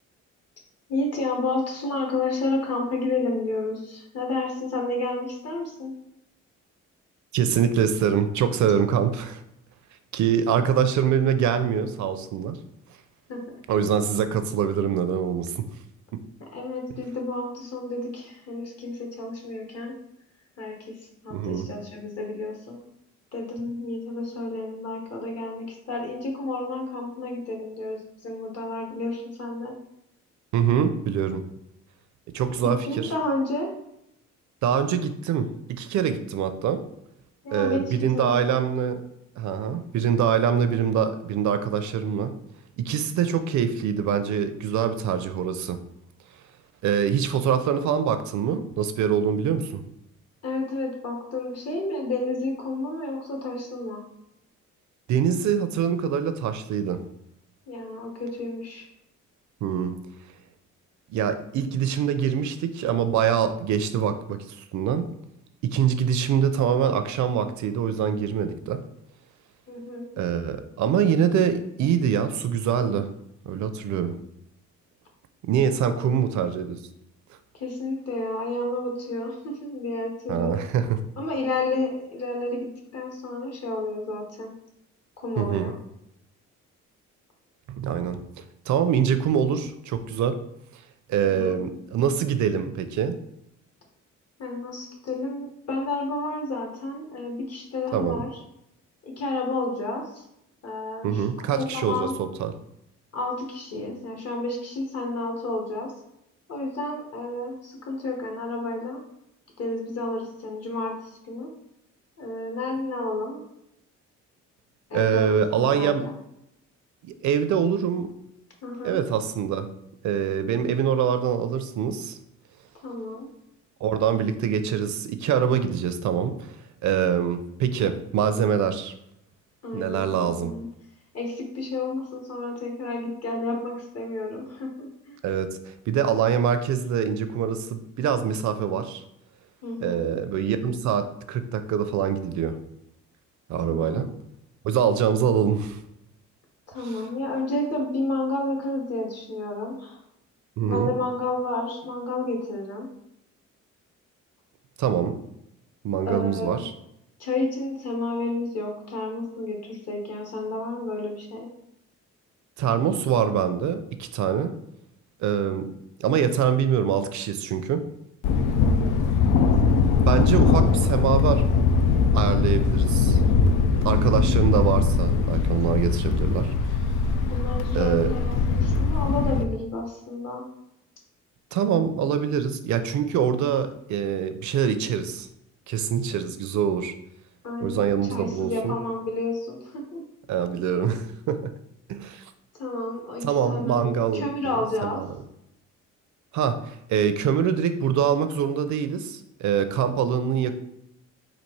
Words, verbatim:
Yiğit ya bu hafta sonu arkadaşlarla kampa gidelim diyoruz. Ne dersin? Sen de gelmek ister misin? Kesinlikle isterim. Çok severim kamp. Ki arkadaşlarım benimle gelmiyor sağ olsunlar. O yüzden size katılabilirim, neden olmasın. Evet, biz de bu hafta sonu dedik. Henüz kimse çalışmıyorken herkes Hı hafta içi hı. çalışıyor, biz de biliyorsun. Dedim Yiğit'e de söyleyelim, belki o da gelmek ister. İncekum Orman Kampı'na gidelim diyoruz. Bizim burada var, biliyorsun sen de. Hı hı, biliyorum. E, çok güzel Gittin mi fikir. daha önce? Daha önce gittim. İki kere gittim hatta. Ya ben Ee, hiç birinde gitmedim. ailemle, hı hı. Birinde ailemle, birinde, birinde arkadaşlarımla. İkisi de çok keyifliydi bence. Güzel bir tercih orası. Ee, hiç fotoğraflarına falan baktın mı? Nasıl bir yer olduğunu biliyor musun? Evet evet, baktım. Şey mi, denizi kumlu mu yoksa taşlı mı? Denizi hatırladığım kadarıyla taşlıydı. Ya o kötüymüş. Hmm. Ya ilk gidişimde girmiştik ama bayağı geçti vak vakit üstünden. İkinci gidişimde tamamen akşam vaktiydi, o yüzden girmedik de. Hı hı. Ee, ama yine de iyiydi ya, su güzeldi. Öyle hatırlıyorum. Niye, sen kum mu tercih ediyorsun? Kesinlikle ya, ayağıma batıyor diğer türlü. Ha. Ama ilerle, ilerlere gittikten sonra şey oluyor zaten. Kum Hı oluyor. hı. Aynen. Tamam, ince kum olur. Çok güzel. Ee, Tamam. Nasıl gidelim peki? Yani nasıl gidelim? Bende araba var zaten. Ee, bir kişide daha Tamam. var. İki araba olacağız. Hı Ee, hı. Kaç kişi olacağız toplam total? altı kişiyiz. Yani şu an beş kişiyiz, seninle altı olacağız. O yüzden e, sıkıntı yok, yani arabayla gideriz, bizi alırız seni cumartesi günü. Ee, nereden alalım? Evde Ee, olursun Alanya herhalde. evde olurum. Hı hı. Evet aslında. Ee, benim evin oralardan alırsınız. Tamam. Oradan birlikte geçeriz. İki araba gideceğiz, tamam. Ee, peki malzemeler neler Aynen. lazım? Yani eksik bir şey olmasın, sonra tekrar git gel yapmak istemiyorum. Evet. Bir de Alanya merkezle İncekum arası biraz mesafe var. Hı hı. Ee, böyle yarım saat kırk dakikada falan gidiliyor arabayla. Tamam. O yüzden alacağımızı alalım. Tamam. Ya öncelikle bir mangal yakarız diye düşünüyorum. Hı Bende hı. mangal var. Mangal getiririm. Tamam. Mangalımız Ee, var. çay için semaverimiz yok. Termos mu götürsek? Yani sende var mı böyle bir şey? Termos var bende, iki tane. Ee, Ama yeter mi bilmiyorum, altı kişiyiz çünkü. Hı hı. Bence ufak bir semaver ayarlayabiliriz. Arkadaşların da varsa belki onlar getirebilirler. Onları Ee, sorgulayalım. Şunu alabiliriz aslında. tamam, alabiliriz. Ya çünkü orada e, bir şeyler içeriz. Kesin içeriz, güzel olur. O yüzden Aynen. yanımızda Çaysız bulunsun. yapamam, biliyorsun. Ee, biliyorum. Tamam. O iki Tamam, tane. mangal Kömür ve alacağız. semaver. Ha, e, kömürü direkt burada almak zorunda değiliz. E, kamp alanının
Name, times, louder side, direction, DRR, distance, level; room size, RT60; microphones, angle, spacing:
voice 1, 0.9-5.9 13.3-13.4 13.8-13.9 16.5-19.9 20.6-20.9 21.2-22.8 23.3-29.7 32.8-33.7 37.4-38.4 50.4-54.0 57.7-58.8 69.7-70.1 75.8-76.2 77.6-80.5 81.2-82.7 82.9-84.5 85.2-85.7 91.2-91.7 94.4-98.3 99.0-100.2 100.6-101.3 101.5-102.1 103.1-105.9 106.5-109.0 109.6-110.9 111.2-111.5 112.2-113.4 114.9-116.1 118.6-119.0 122.8-123.3 129.6-130.1 130.4-130.7 131.1-135.2 139.6-140.1 143.7-144.0 146.7-150.0 150.6-152.9 156.0-156.6 157.2-161.5 168.6-169.0 177.3-180.4 187.4-190.0 192.6-195.0, left 2 dB, 55° left, 1 dB, 1.4 m, -31 dB
voice 2, 7.3-9.4 10.1-12.6 13.7-15.6 21.3-21.7 30.5-31.4 32.3-33.1 34.6-36.8 37.5-39.0 39.4-42.3 42.8-45.8 46.8-49.8 55.1-57.0 59.6-59.9 61.1-65.0 65.7-68.8 70.2-73.1 73.5-74.1 75.5-76.8 80.3-80.8 85.4-85.7 87.7-88.2 88.7-90.4 91.1-93.1 97.9-98.2 101.0-102.5 114.9-116.0 117.0-118.1 118.8-119.7 120.0-122.2 123.8-126.5 126.8-128.9 129.7-130.5 135.2-139.0 139.8-142.6 143.5-144.1 144.6-145.8 146.8-147.0 150.6-150.9 154.8-155.1 155.8-156.7 162.6-164.5 165.2-165.7 166.0-167.8 170.0-171.4 172.1-173.2 173.8-176.5 177.7-178.1 181.5-185.3 185.7-186.9 187.6-188.7 190.3-191.4 191.9-192.2 193.2-194.5 194.8-195.1 196.3-200.5, right 8 dB, 70° right, 9 dB, 0.6 m, -24 dB
Thunder, 168.2-179.4, left 5 dB, 85° left, 0.5 m, -21 dB
4.1 x 2.6 x 4.6 m, 0.79 s
cardioid pair, 90°, 30 cm